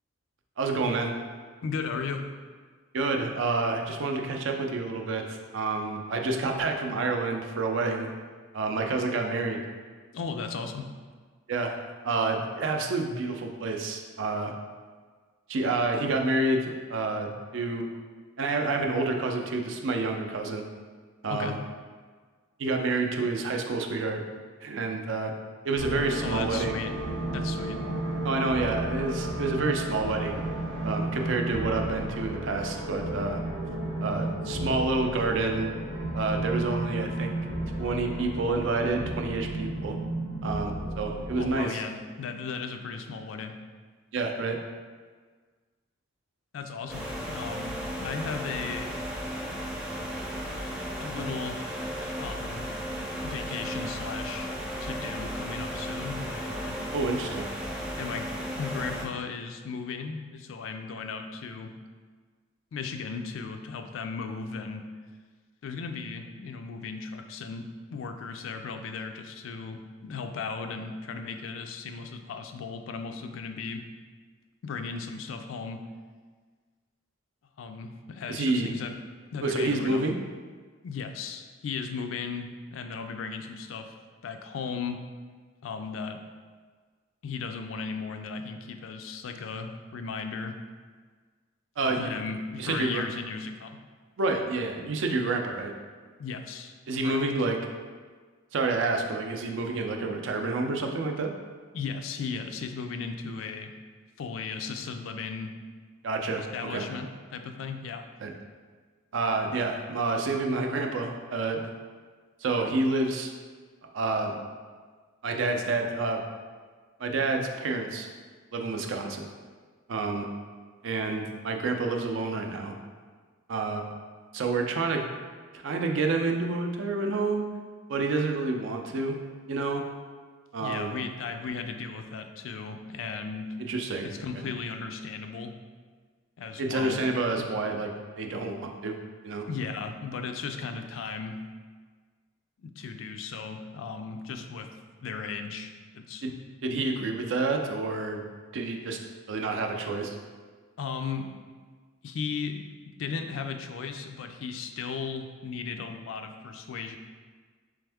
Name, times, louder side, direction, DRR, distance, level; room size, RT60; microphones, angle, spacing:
voice 1, 0.6-1.1 2.9-8.1 8.5-9.6 11.5-11.7 12.0-14.5 15.5-17.9 18.4-20.6 21.2-21.6 22.6-24.3 24.6-25.3 25.6-26.8 28.2-30.4 30.8-33.4 34.0-35.7 36.1-37.4 37.8-40.0 40.4-41.8 44.1-44.6 56.9-57.4 78.3-78.7 79.4-80.1 91.8-92.1 92.6-93.0 94.2-95.7 96.9-97.6 98.5-101.3 106.0-106.9 108.2-108.3 109.1-111.6 112.4-113.3 113.9-114.4 115.2-116.2 117.0-118.1 118.5-119.3 119.9-120.3 120.8-122.7 123.5-123.8 124.3-125.1 125.5-127.5 127.9-129.2 129.5-129.8 130.5-130.9 133.7-134.1 136.6-137.9 138.2-139.0 139.2-139.4 146.2-146.3 146.6-148.2 148.5-149.0 149.3-150.2, right 3 dB, 70° right, 3 dB, 0.4 m, -28 dB
voice 2, 1.6-2.3 10.1-10.9 21.3-21.6 26.2-27.0 27.3-27.8 41.4-43.6 46.5-48.9 51.0-52.7 53.2-54.5 54.8-56.8 58.0-58.3 58.6-61.7 62.7-64.8 65.6-73.8 74.6-75.8 77.6-79.0 79.3-80.0 80.8-83.9 84.2-85.0 85.6-86.2 87.2-90.6 91.8-93.8 96.2-96.7 97.0-97.2 101.7-103.7 104.2-105.5 106.4-108.0 130.6-133.5 134.0-135.5 136.4-137.0 137.4-137.5 139.5-141.4 142.6-144.7 145.0-146.3 150.8-151.3 152.0-157.0, left 5 dB, 70° left, 7 dB, 0.4 m, -36 dB
sound 1, 25.7-41.5, right 1 dB, 90° right, 0.9 m, -33 dB
sound 2, 46.9-59.1, equal, 5° right, 0.5 m, -35 dB
3.5 x 3.4 x 3.4 m, 1.5 s
head